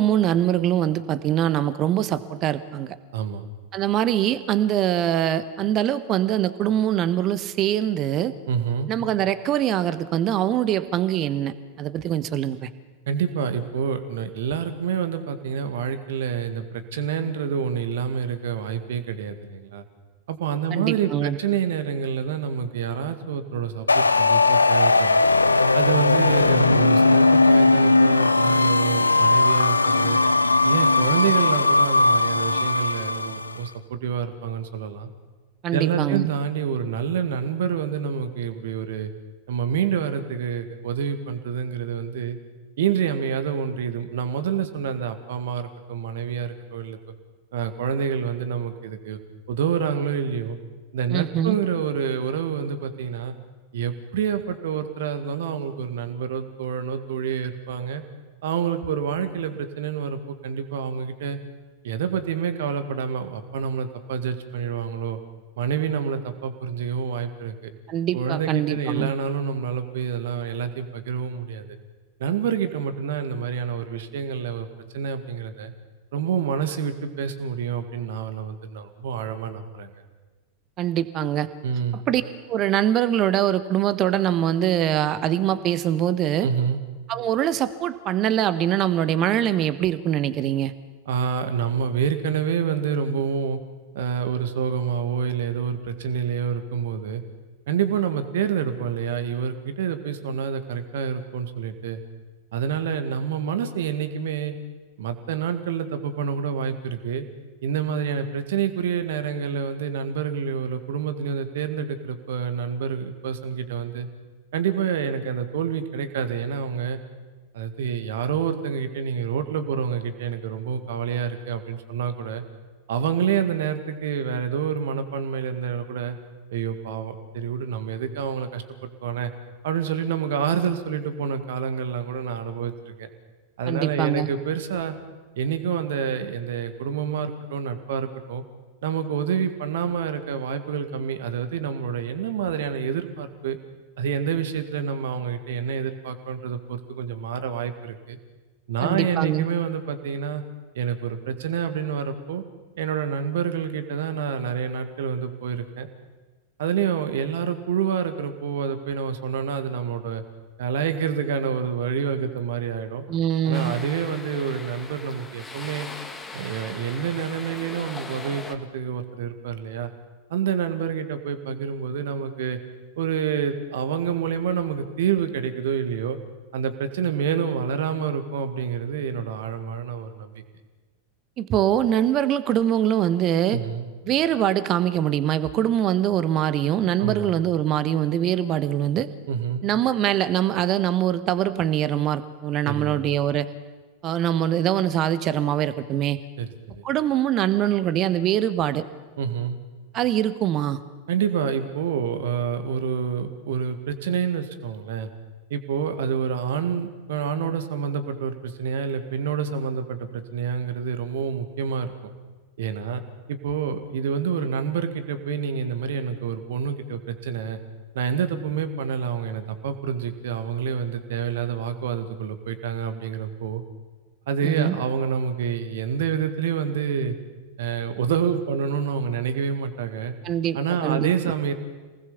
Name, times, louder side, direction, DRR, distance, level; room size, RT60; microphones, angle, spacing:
voice 1, 0.0-3.0 3.7-8.3 8.9-12.7 20.7-21.4 35.6-36.3 51.1-51.6 67.9-69.1 80.8-81.5 82.1-82.2 82.5-86.5 87.1-90.7 133.7-134.3 148.8-149.4 163.1-163.8 181.4-183.6 184.0-189.1 189.6-193.5 194.0-196.2 196.8-198.8 199.9-200.8 224.4-224.8 230.2-231.1, right 11 dB, 35° right, 14 dB, 1.3 m, -23 dB
voice 2, 3.1-3.5 8.5-8.9 13.1-19.8 20.3-25.2 25.7-30.2 30.6-35.1 35.7-39.1 39.5-42.4 42.8-47.0 47.5-49.2 49.5-50.6 50.9-53.3 53.7-58.0 58.4-61.4 61.8-65.2 65.6-67.5 68.1-71.7 72.2-74.7 74.9-75.7 76.1-79.9 81.6-82.0 86.4-86.8 91.1-93.6 93.9-97.2 97.7-102.0 102.5-104.5 105.0-107.2 107.6-114.1 114.5-117.0 117.5-122.4 122.9-126.2 126.5-128.6 129.0-129.3 129.6-133.1 133.6-135.0 135.4-138.4 138.8-143.6 144.0-148.2 148.7-150.4 150.7-152.4 152.8-155.9 156.6-160.2 160.6-163.0 163.4-165.9 166.3-169.9 170.3-172.6 173.0-176.2 176.5-180.3 183.5-183.8 187.0-187.3 189.3-189.6 192.6-193.0 196.4-196.5 196.8-196.9 199.2-199.6 201.1-205.1 205.5-212.1 212.6-213.0 213.3-217.6 217.9-223.6 224.3-227.2 227.6-230.1 230.5-231.5, right 7 dB, 60° right, 9 dB, 2.0 m, -27 dB
sound 1, 23.9-33.5, left 3 dB, 80° left, 0.7 m, -18 dB
sound 2, 163.5-168.5, left 3 dB, 10° left, 2.2 m, -39 dB
27.0 x 19.5 x 7.2 m, 1.3 s
figure-of-eight pair, 90°, 0 cm